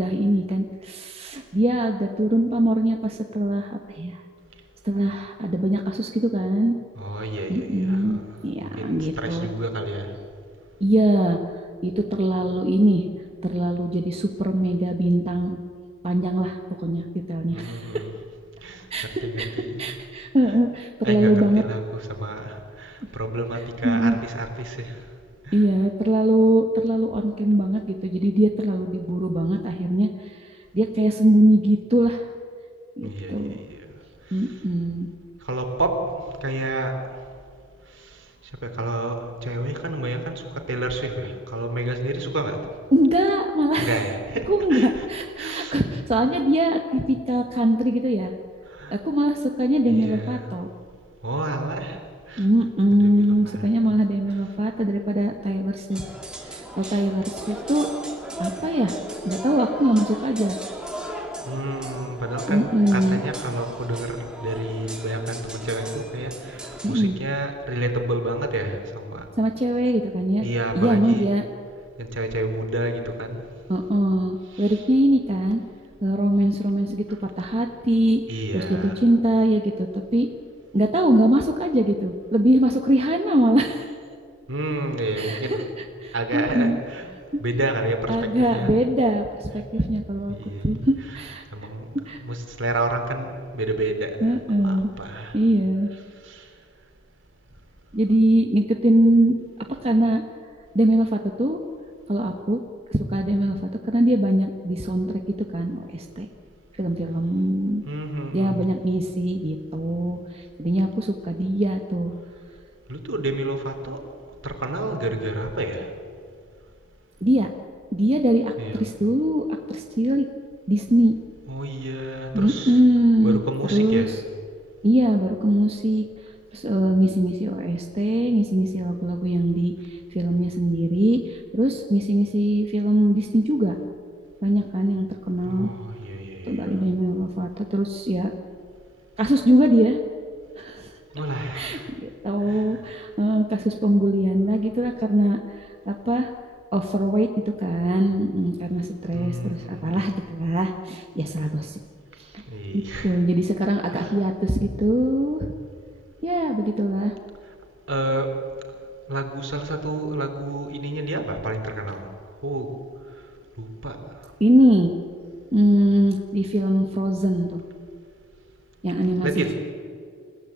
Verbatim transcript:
ini kan dia agak turun pamornya pas setelah apa ya, setelah ada banyak kasus gitu kan. Oh iya iya iya. Iya gitu. Stres juga kali ya. Iya, itu terlalu ini, terlalu jadi super mega bintang panjang lah pokoknya detailnya. Ngerti-ngerti. Terlalu banget aku sama problematika hmm. artis-artis ya. Iya, terlalu terlalu on cam banget gitu. Jadi dia terlalu diburu banget, akhirnya dia kayak sembunyi gitulah. Gitu. Iya iya iya. Mm-mm. Kalau pop kayak siapa? Kalau cewek kan kebanyakan suka Taylor Swift ya. Kalau Mega sendiri suka nggak? Enggak, malah. Enggak ya? Aku enggak. Soalnya dia tipikal country gitu ya. Aku malah sukanya Demi yeah. Lovato. Oh alah. Mm-mm, sukanya malah Demi Lovato daripada Taylor Swift. Kalau Taylor Swift tuh apa ya? Nggak tahu, aku nggak masuk aja. Hmm, padahal kan mm-mm. katanya kalau aku denger dari banyak teman cewek itu kayak mm-mm. musiknya relatable banget ya sama sama cewek gitu kan ya. Iya, apalagi ya, yang cewek-cewek muda gitu kan. Uh-uh. Liriknya ini kan romance-romance gitu, patah hati, iya. terus jatuh cinta ya gitu, tapi nggak tahu, nggak masuk aja gitu, lebih masuk Rihanna malah. Hmm, ya, mungkin agak beda kan ya perspektifnya. Agak beda perspektifnya kalau aku. Iya. Emang musik selera orang kan beda-beda. Uh-uh. Apa? Iya. Jadi ngikutin apa, karena Demi Lovato tuh, kalau aku suka Demi Lovato karena dia banyak di soundtrack gitu kan, O S T film-film, mm-hmm. dia banyak ngisi gitu, jadinya aku suka dia tuh. Lu tuh Demi Lovato terkenal gara-gara apa ya? Dia, dia dari aktris yeah. dulu, aktris cilik Disney. Oh iya, terus mm-hmm. baru ke musik terus, ya? Iya, baru ke musik. Terus uh, ngisi-ngisi O S T, ngisi-ngisi lagu-lagu yang di filmnya sendiri, terus ngisi-ngisi film Disney juga, banyak kan yang terkenal. Oh, iya, iya, iya. Dari Demi Lovato, terus ya kasus juga dia. Mulai. Gitu, uh, kasus pembulian lah gitulah, karena apa, overweight itu kan, hmm, karena stres hmm. terus apalah gitulah, ya salah gosip. Gitu. Jadi sekarang agak hiatus gitu. Ya begitulah. Uh, lagu salah satu lagu ininya dia apa paling terkenal? Oh lupa. Ini hmm, di film Frozen tuh, yang animasi.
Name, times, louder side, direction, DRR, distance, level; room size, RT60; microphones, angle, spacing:
voice 1, 0.0-4.2 4.8-6.7 7.5-9.5 10.8-11.4 11.8-13.1 13.4-15.6 16.0-18.1 18.9-19.5 19.8-21.6 23.8-24.2 25.5-32.3 33.0-33.5 34.3-35.1 42.9-43.9 44.5-48.3 48.9-50.7 52.4-56.0 56.4-57.9 58.4-59.0 59.2-60.6 62.5-63.2 66.8-67.2 69.4-70.4 70.7-71.5 73.7-75.6 76.0-80.3 80.7-83.9 85.2-85.6 86.0-86.8 87.3-87.4 88.1-90.3 90.6-91.4 92.1-92.2 94.2-94.9 95.3-95.9 97.9-99.3 99.8-100.2 100.7-101.6 102.1-102.6 102.9-105.2 105.5-106.3 106.8-107.8 108.3-112.1 117.2-117.5 117.9-120.3 120.7-121.1 122.3-123.4 123.7-124.2 124.8-126.0 126.5-133.8 134.4-135.7 136.4-138.3 139.2-140.0 140.6-141.0 141.5-146.3 146.7-147.3 147.6-151.8 152.2-152.4 152.7-155.5 156.2-157.1 164.4-164.9 165.5-167.6 168.8-169.3, right 1 dB, 30° right, 3 dB, 1.2 m, -22 dB
voice 2, 6.9-10.1 17.5-18.1 18.6-19.8 21.0-25.1 25.4-25.6 33.0-34.0 34.2-34.6 35.4-37.2 37.9-42.6 43.8-45.1 45.4-45.7 48.7-49.0 49.8-50.5 51.2-52.0 52.3-52.5 52.9-53.7 56.8-57.0 61.4-69.3 70.4-71.3 72.0-73.4 74.5-74.9 77.1-77.2 78.3-79.0 84.5-85.7 86.1-87.1 87.4-88.7 90.3-90.8 91.1-91.2 91.5-94.4 94.6-95.4 96.2-96.5 107.8-108.7 112.9-114.0 114.4-115.9 118.6-118.8 121.5-122.8 123.2-124.2 135.4-136.8 141.1-141.9 142.4-142.8 149.1-150.0 152.5-153.2 153.9-154.2 157.9-158.3 159.1-162.1 162.4-162.7 163.2-163.3 163.6-164.0 169.2-169.5, right 1 dB, 70° right, 5 dB, 3.5 m, -29 dB
sound 1, 55.9-67.0, right 1 dB, 5° right, 2.3 m, -36 dB
29.5 x 16.0 x 8.6 m, 2.2 s
head